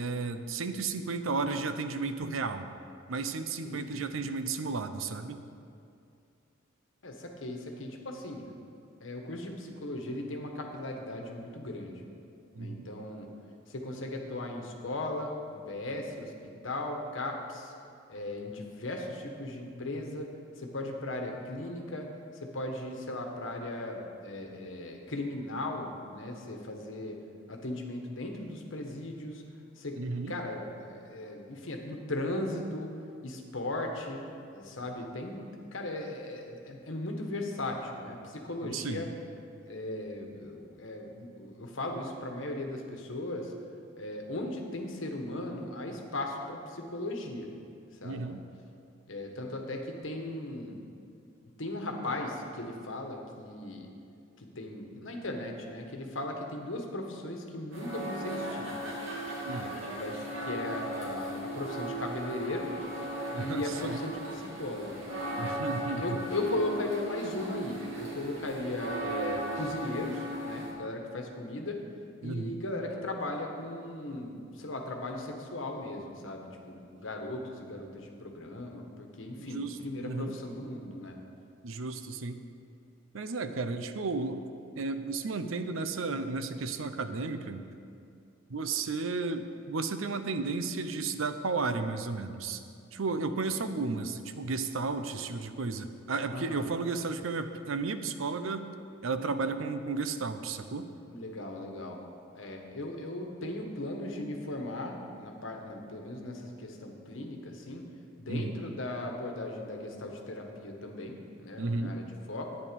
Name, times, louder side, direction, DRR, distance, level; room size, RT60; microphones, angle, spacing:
voice 1, 0.0-2.7 3.1-5.4 12.5-12.9 30.0-30.3 38.6-39.1 48.0-48.4 59.4-59.7 63.3-64.0 65.4-66.2 72.2-72.6 79.4-80.4 81.6-82.5 83.1-84.5 84.8-87.6 88.5-92.6 92.9-98.7 99.0-100.9 108.3-108.6 111.6-112.0, right 4 dB, 85° right, 9 dB, 0.7 m, -33 dB
voice 2, 3.6-4.0 7.0-8.5 9.0-12.0 12.6-13.3 13.7-17.7 18.1-22.1 22.4-27.2 27.5-29.4 29.8-32.9 33.2-39.1 39.7-43.5 44.0-47.5 48.0-48.3 49.1-50.8 51.6-53.9 54.4-58.9 59.5-62.7 63.4-65.6 66.0-71.8 72.2-81.2 96.3-96.7 101.1-102.0 102.4-107.8 108.2-112.6, left 1 dB, 75° left, 2 dB, 1.3 m, -37 dB
sound 1, 57.7-70.7, right 1 dB, 70° right, 2.6 m, -37 dB
11.0 x 9.2 x 5.2 m, 2.5 s
head